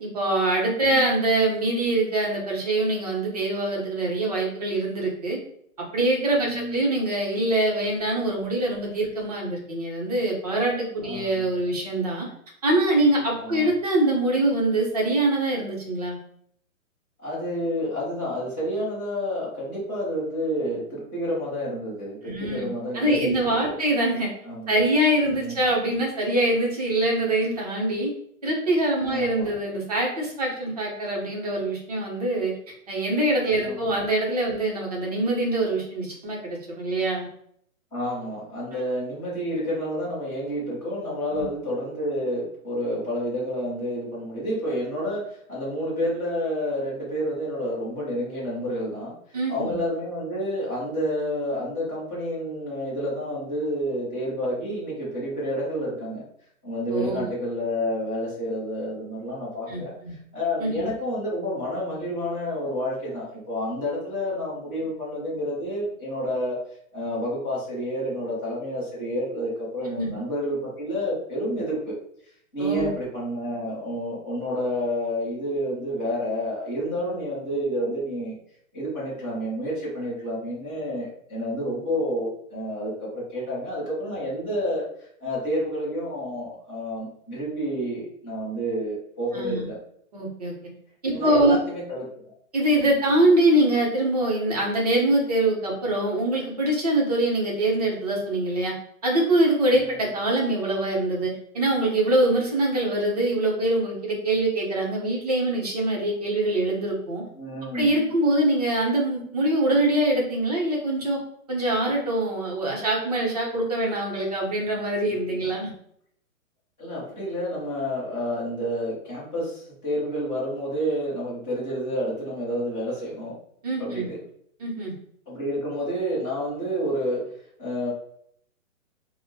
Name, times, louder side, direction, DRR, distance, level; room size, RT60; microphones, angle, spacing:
voice 1, 0.0-5.4 5.8-12.3 12.6-16.2 22.2-22.7 22.9-24.3 24.7-28.1 28.4-32.5 32.9-37.3 41.3-41.4 49.3-49.7 56.9-57.3 59.7-60.1 60.6-60.9 69.9-70.1 72.6-72.9 89.3-89.7 90.1-90.7 91.0-91.6 92.5-98.7 99.0-107.2 107.7-111.2 111.5-115.7 123.6-124.1 124.6-124.9, right 1 dB, 30° right, -2 dB, 0.6 m, -24 dB
voice 2, 0.9-1.2 6.4-6.8 11.0-11.4 13.4-13.7 17.2-23.7 24.4-24.7 25.3-25.6 29.1-29.5 33.6-34.0 37.9-56.2 56.6-66.6 66.9-71.9 72.5-78.3 78.7-89.8 91.1-92.1 99.8-100.1 107.3-108.1 115.1-115.4 116.8-123.3 123.8-124.2 125.3-127.2 127.6-127.9, equal, 10° left, -11 dB, 0.8 m, -29 dB
4.0 x 2.1 x 2.7 m, 0.68 s
hypercardioid pair, 170°, 42 cm